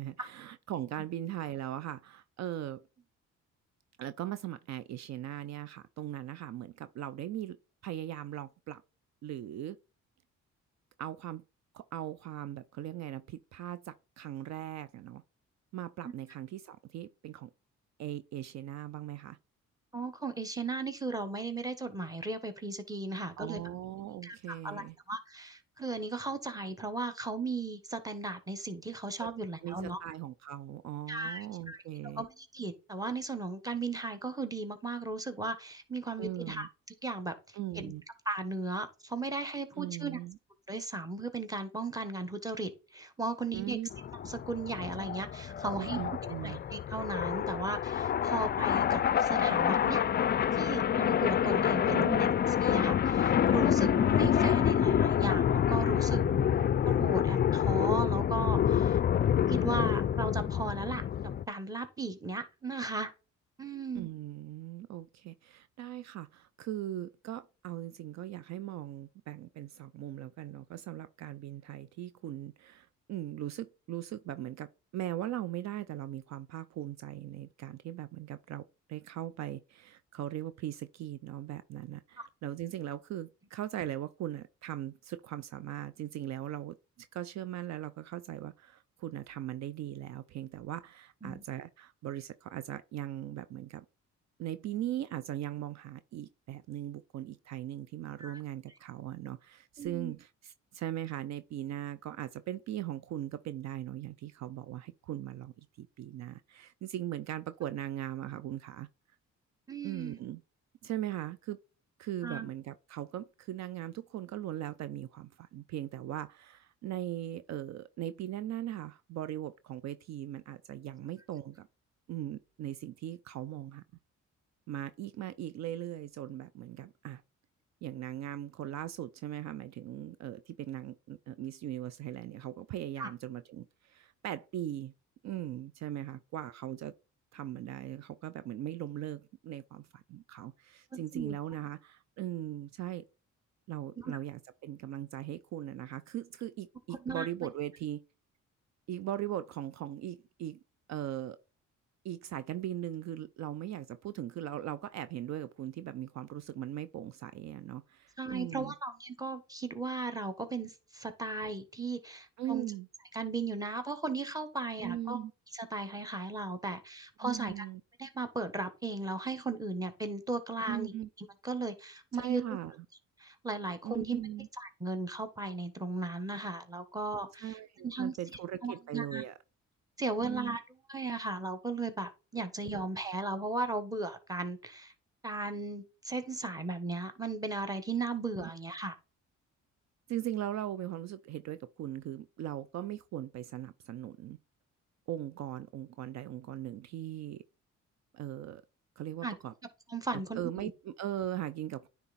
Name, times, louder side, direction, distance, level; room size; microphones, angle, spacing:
voice 1, 0.0-2.8 4.0-7.6 7.8-8.8 9.2-9.8 11.0-11.4 11.7-15.2 15.7-17.5 18.0-19.4 23.4-25.0 29.2-29.3 29.6-32.2 36.2-36.7 37.5-38.0 39.8-40.4 43.5-43.9 45.8-46.6 51.9-52.3 56.0-56.8 63.9-93.8 94.4-108.9 109.8-110.4 110.8-111.6 112.0-121.7 122.1-123.8 124.7-127.2 127.8-134.9 135.2-136.9 137.3-143.0 143.7-148.0 148.9-150.6 150.9-151.4 152.0-158.7 162.4-162.9 164.8-165.3 167.2-167.8 170.7-171.1 172.1-172.7 173.8-174.5 177.4-179.3 180.2-180.5 190.1-194.4 195.1-197.4 198.1-198.6 199.0-199.5 200.1-201.9, right 12 dB, 65° right, 0.5 m, -39 dB
voice 2, 19.9-23.6 24.2-30.0 31.1-31.8 32.2-36.7 37.0-37.9 38.2-40.2 40.7-43.8 44.2-46.2 46.4-50.0 50.5-52.3 52.6-56.2 56.9-59.0 59.5-61.0 61.5-63.1 63.6-64.1 82.2-82.3 91.2-91.4 98.2-98.4 99.8-100.2 109.7-110.2 112.2-112.5 133.0-133.1 141.1-141.4 144.0-144.2 146.9-147.3 158.2-162.7 163.1-165.2 165.5-167.6 168.0-170.9 171.4-172.4 173.2-174.2 174.6-177.6 177.8-178.1 178.6-179.2 180.0-180.6 180.9-184.9 185.2-188.9 199.2-199.3 199.9-200.7, right 3 dB, 10° right, 1.3 m, -36 dB
sound 1, 43.9-61.4, left 9 dB, 35° left, 0.4 m, -27 dB
9.6 x 3.5 x 4.1 m
cardioid pair, 90°, 30 cm